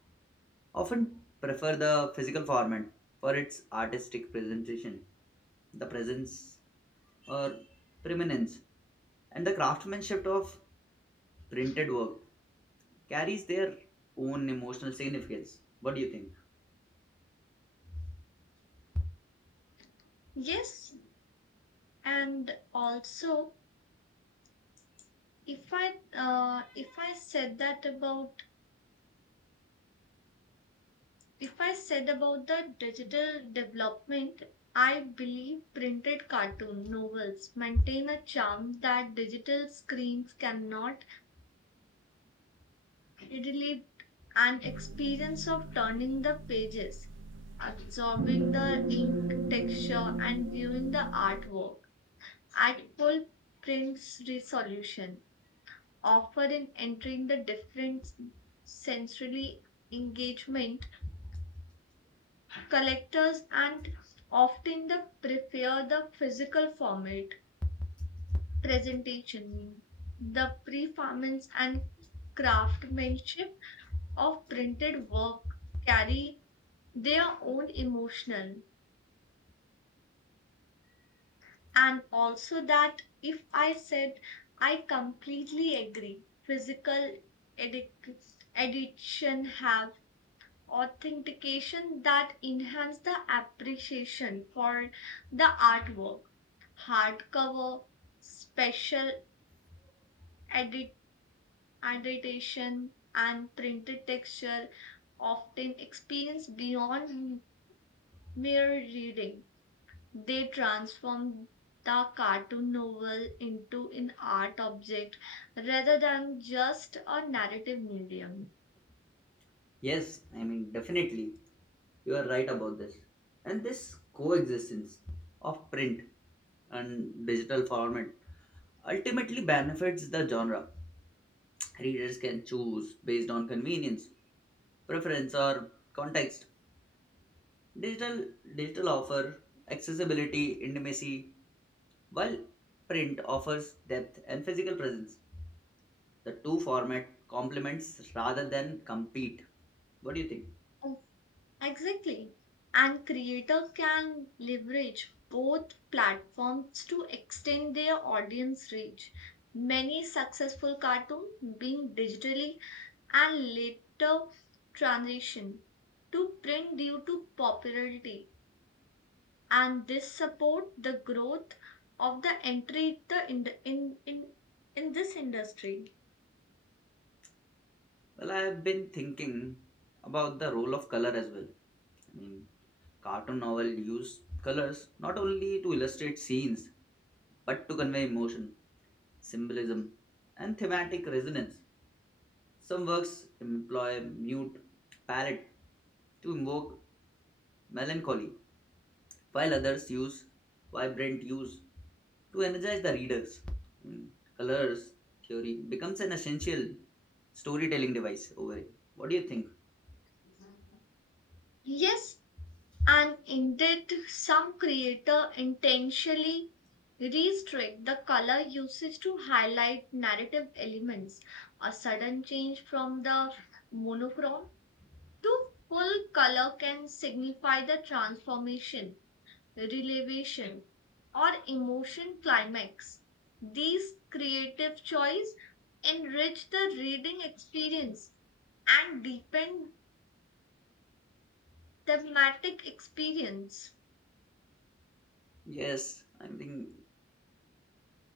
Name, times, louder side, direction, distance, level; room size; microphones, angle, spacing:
voice 1, 0.7-2.9 3.2-5.0 5.7-6.5 7.2-7.7 8.0-8.6 9.3-10.6 11.5-12.2 13.1-13.8 14.2-15.6 15.8-16.3 18.9-19.0 27.0-27.1 37.8-37.9 67.6-67.7 68.3-68.6 119.8-121.4 122.1-123.0 123.4-125.0 125.4-126.1 126.7-128.1 128.8-130.7 131.6-134.1 134.9-136.4 137.7-139.4 139.7-141.3 142.1-142.5 142.9-145.1 146.3-149.5 150.0-150.5 178.2-179.6 180.0-181.5 182.1-182.5 183.0-184.2 184.4-186.7 187.5-188.5 189.2-189.9 190.4-191.6 192.7-194.6 195.1-195.5 196.2-196.8 197.7-198.4 199.3-200.3 200.7-201.7 202.3-203.4 203.8-204.1 204.4-204.9 205.3-206.8 207.4-209.5 245.5-246.8, right 1 dB, 5° left, 0.7 m, -34 dB
voice 2, 20.4-21.0 22.0-23.5 25.5-28.3 31.4-34.5 34.7-41.2 43.2-43.8 44.3-46.9 47.6-49.2 49.5-51.8 52.2-53.2 53.6-55.2 55.7-55.8 56.0-58.3 58.7-59.5 59.9-60.8 62.5-63.8 64.3-67.3 68.6-69.8 70.2-71.8 72.4-73.8 74.2-75.4 75.9-76.3 76.9-78.6 81.4-82.9 83.2-86.2 86.5-87.2 87.6-88.2 88.5-89.9 90.7-96.2 96.8-97.8 98.6-99.2 100.5-100.9 101.8-107.4 108.4-109.4 110.1-111.5 111.8-118.5 150.8-151.0 151.6-152.3 152.7-155.7 155.9-164.3 164.7-165.6 166.1-168.2 169.5-171.7 172.0-174.3 174.8-175.9 210.4-210.6 211.6-212.1 212.9-216.4 217.0-223.4 223.7-224.5 225.2-228.9 229.6-230.6 231.1-232.9 233.4-235.5 235.8-238.0 238.7-239.7 241.9-243.7, left 5 dB, 80° left, 0.7 m, -32 dB
sound 1, 44.6-51.5, right 3 dB, 85° right, 0.5 m, -35 dB
4.5 x 2.5 x 3.6 m
head